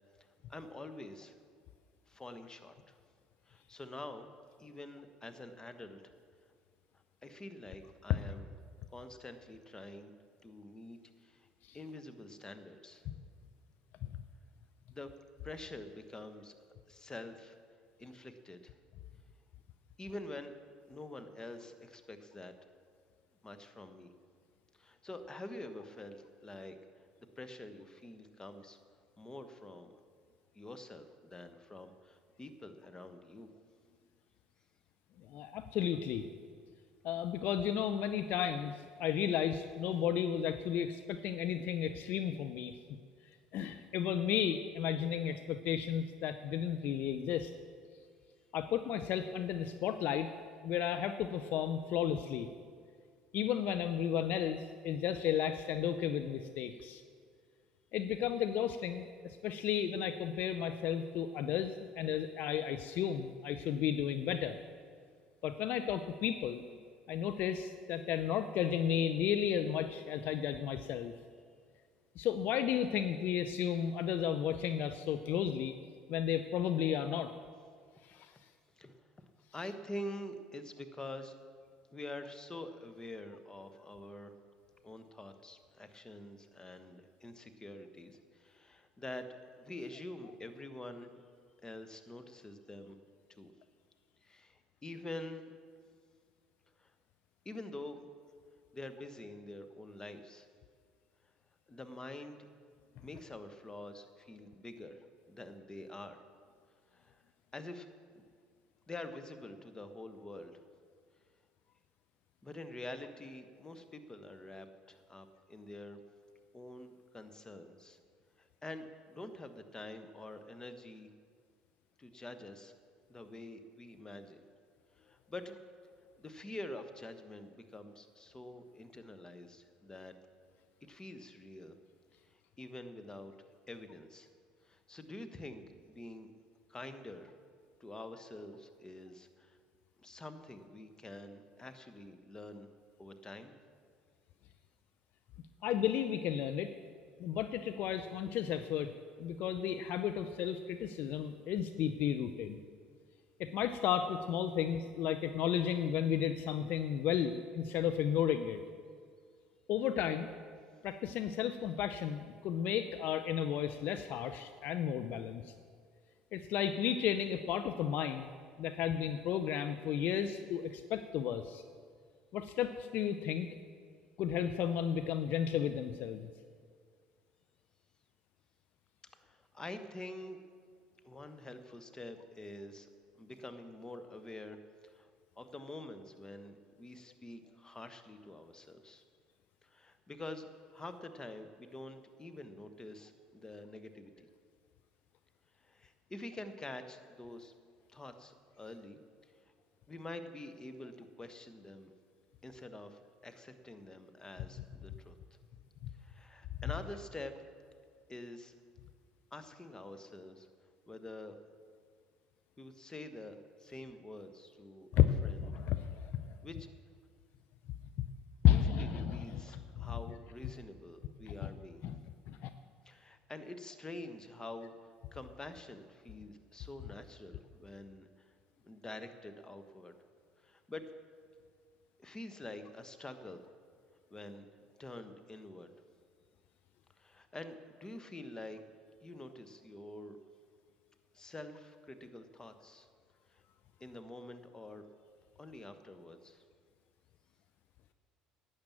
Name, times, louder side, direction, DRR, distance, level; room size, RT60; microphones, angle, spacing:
voice 1, 0.2-1.4 2.1-3.0 3.5-4.3 4.6-6.0 7.2-8.5 8.9-10.1 10.4-11.5 11.7-13.0 14.9-15.1 15.4-16.6 16.9-17.6 18.0-18.8 20.0-20.6 20.9-22.5 23.4-24.1 24.8-26.8 27.4-28.8 29.2-29.9 30.5-33.5 78.1-78.2 78.8-79.0 79.5-81.4 81.9-84.3 84.8-91.2 91.6-93.0 93.4-93.5 94.2-95.5 96.8-96.9 97.4-98.1 98.7-100.5 101.7-102.4 103.0-106.2 106.9-107.2 107.5-107.9 108.1-108.2 108.9-110.6 112.4-116.0 116.5-118.0 118.4-121.1 122.0-122.7 123.1-124.4 125.0-125.6 126.2-130.1 130.9-131.8 132.2-133.3 133.7-134.3 134.6-136.3 136.7-137.3 137.8-139.6 140.0-142.7 143.0-143.6 179.1-180.4 181.0-182.9 183.1-185.1 185.4-189.0 189.6-194.3 195.6-197.5 197.9-199.0 199.9-201.9 202.4-205.1 206.0-207.3 208.1-208.5 209.3-210.5 210.9-211.4 212.6-215.5 216.4-216.7 218.5-221.9 222.8-228.3 228.6-230.0 230.4-230.8 232.0-233.4 234.1-234.5 234.8-235.7 237.0-238.6 239.0-240.2 241.1-242.9 243.3-243.4 243.8-244.9 245.4-246.4, left 2 dB, 20° left, 9 dB, 1.3 m, -47 dB
voice 2, 35.3-36.3 37.0-38.7 39.0-42.8 43.5-47.5 48.5-50.3 50.6-52.5 53.3-57.0 57.9-64.6 65.4-66.6 67.1-71.1 72.2-75.7 76.1-77.3 78.0-78.3 145.6-146.7 147.2-148.9 149.2-152.6 153.4-158.6 159.7-160.3 160.8-165.5 166.3-168.3 168.6-171.6 172.3-173.5 174.2-176.3 205.8-205.9 214.9-215.1 215.4-216.1 218.0-218.1 218.4-219.4 219.8-219.9 221.8-222.0 222.3-222.5, left 9 dB, 60° left, 10 dB, 0.5 m, -33 dB
12.0 x 8.7 x 7.4 m, 2.1 s
hypercardioid pair, 65°, 3 cm